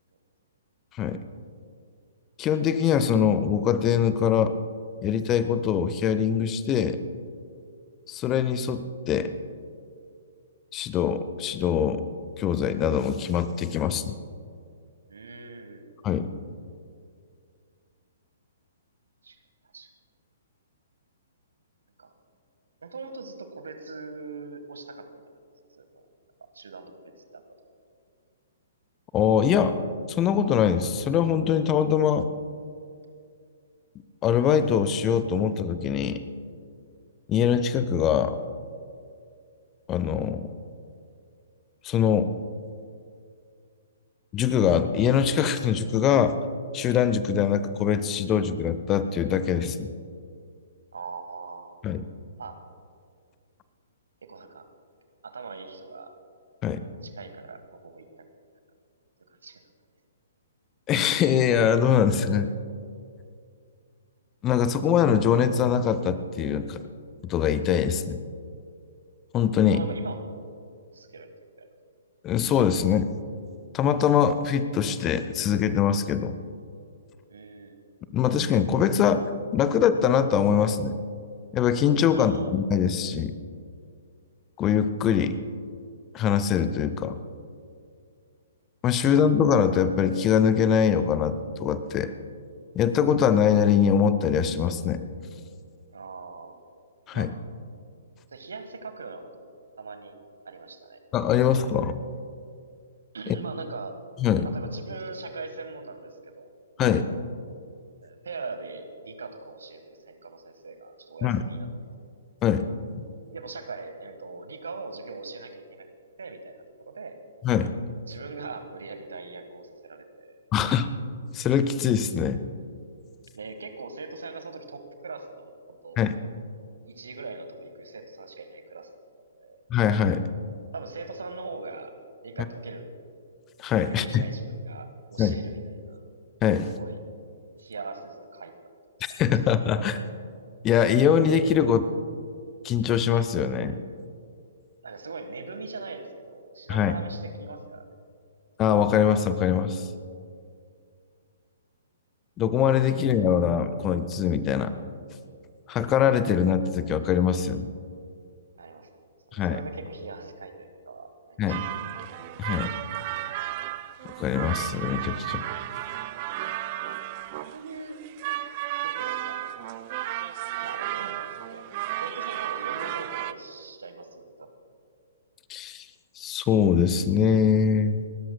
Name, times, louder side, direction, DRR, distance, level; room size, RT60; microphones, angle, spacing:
voice 1, 2.4-4.5 5.0-7.0 8.1-9.3 10.7-12.0 12.4-14.2 16.0-16.3 29.1-29.8 30.1-32.3 34.2-36.2 37.3-38.4 39.9-40.5 41.8-42.3 44.3-46.4 46.7-49.9 51.8-52.0 56.6-56.8 60.9-62.5 64.4-66.8 67.2-68.2 69.3-69.8 72.2-73.1 73.7-76.3 78.1-81.0 81.5-83.3 84.6-85.3 86.1-87.2 88.8-92.1 92.7-95.0 97.1-97.3 101.1-102.0 103.3-103.4 104.2-104.5 106.8-107.0 111.2-111.4 112.4-112.7 117.4-117.7 120.5-120.9 121.3-122.4 126.0-126.1 129.7-130.2 133.6-134.2 135.2-135.4 136.4-136.7 139.2-140.0 140.6-141.9 142.6-143.8 146.7-146.9 148.6-149.9 152.4-154.7 155.7-157.7 159.3-159.6 161.4-161.6 162.4-162.7 164.2-165.4 175.5-175.9 176.2-178.0, left 8 dB, 20° left, 12 dB, 0.6 m, -23 dB
voice 2, 15.1-16.0 19.2-19.4 19.7-19.9 22.0-22.1 22.8-25.2 25.8-26.0 26.5-27.4 50.9-51.7 52.4-52.6 54.2-54.6 55.2-56.1 57.0-58.2 59.4-59.6 69.7-70.3 70.9-71.3 71.6-71.7 77.3-77.8 82.1-82.6 95.9-96.6 97.1-97.3 98.3-99.4 99.8-100.1 100.4-101.0 103.1-104.0 104.5-106.5 106.8-106.9 108.0-111.7 113.3-115.8 116.2-117.2 118.0-120.4 123.3-126.0 126.9-128.9 129.4-129.6 130.7-131.9 132.2-132.9 133.8-135.6 135.9-136.0 136.7-137.0 137.6-138.5 139.1-139.2 144.8-147.8 158.6-161.6 167.4-168.0 168.8-169.4 170.6-171.6 172.0-174.5, right 4 dB, 65° right, 8 dB, 1.4 m, -40 dB
sound 1, 161.5-173.3, right 15 dB, 35° right, 0.5 m, -33 dB
29.5 x 13.5 x 2.2 m, 2.3 s
figure-of-eight pair, 120°, 0 cm